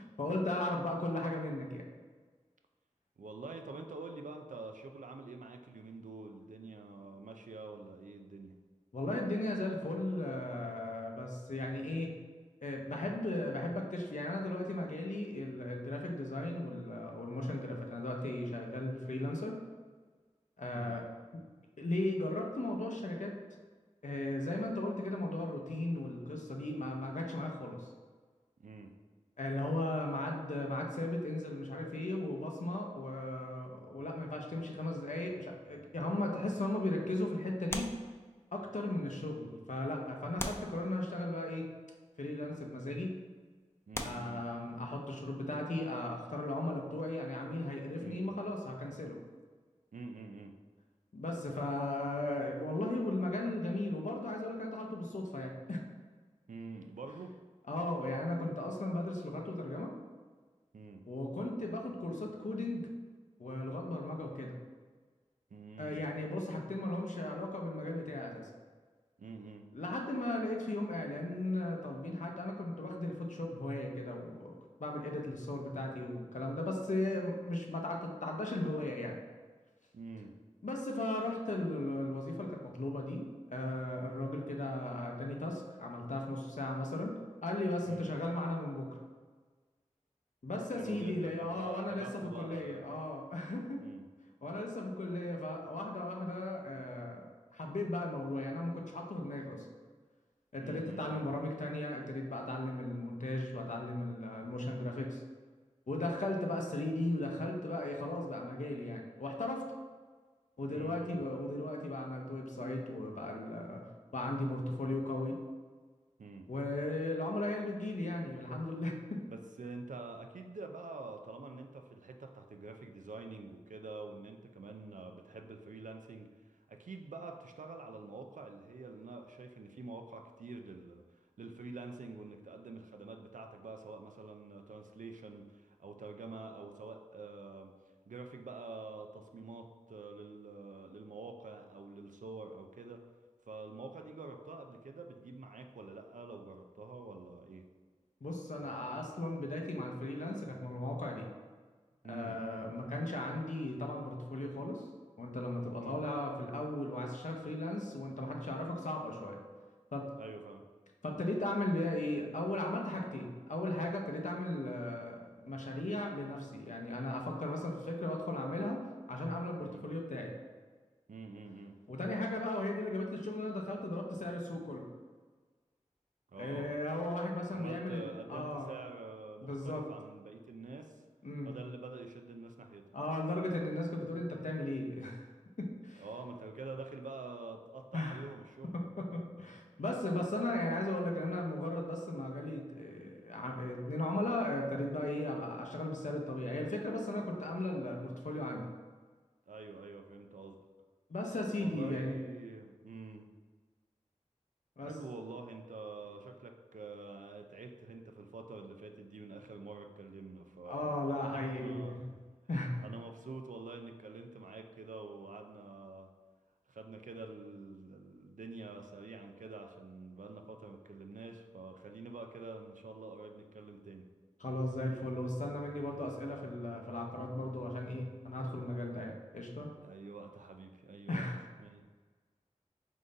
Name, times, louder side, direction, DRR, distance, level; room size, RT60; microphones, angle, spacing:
voice 1, 0.0-1.9 8.9-12.1 12.6-19.6 20.6-21.0 21.3-21.4 21.8-23.3 24.0-27.9 29.4-37.9 38.5-41.7 42.2-43.1 44.0-49.2 51.1-55.8 57.7-59.9 61.1-62.8 63.4-64.5 65.8-68.5 69.7-79.2 80.6-83.2 83.5-87.1 87.4-89.0 90.4-93.8 94.4-97.3 97.5-99.7 100.5-105.2 105.9-109.6 110.6-113.8 114.1-115.4 116.5-119.2 148.2-151.3 152.1-154.8 155.2-159.4 159.9-160.1 161.0-168.8 169.1-170.3 171.9-174.8 176.4-178.7 179.4-179.8 181.2-181.6 182.9-185.3 185.6-186.0 187.9-188.2 188.7-198.6 201.1-202.2 204.8-204.9 210.7-212.1 212.5-212.7 224.4-229.7 231.1-231.4, left 1 dB, 70° left, 1 dB, 0.6 m, -37 dB
voice 2, 3.2-8.6 20.7-21.0 28.6-28.9 43.9-44.5 48.0-48.3 49.9-50.5 56.5-57.4 60.7-61.1 65.5-66.0 69.2-69.7 79.9-80.3 87.8-88.1 90.7-92.9 93.8-94.1 100.6-101.3 110.7-111.3 116.2-116.5 119.3-137.7 138.1-143.0 143.5-147.7 152.0-152.4 155.8-156.0 160.2-160.6 169.6-169.8 171.1-171.8 176.3-176.7 177.5-181.0 181.4-182.9 186.0-188.9 199.5-200.6 201.6-203.3 204.8-211.0 211.3-212.2 212.8-216.1 216.7-224.1 229.8-231.3 231.6-231.8, right 3 dB, 80° right, 5 dB, 0.4 m, -47 dB
sound 1, 37.7-38.7 39.5-39.6 40.4-41.4 42.4-42.6 43.3-43.4 43.9-45.1 47.0-48.8 49.1-49.3, left 1 dB, 20° left, 0.4 m, -43 dB
3.7 x 2.6 x 3.8 m, 1.4 s
wide cardioid pair, 40°, 13 cm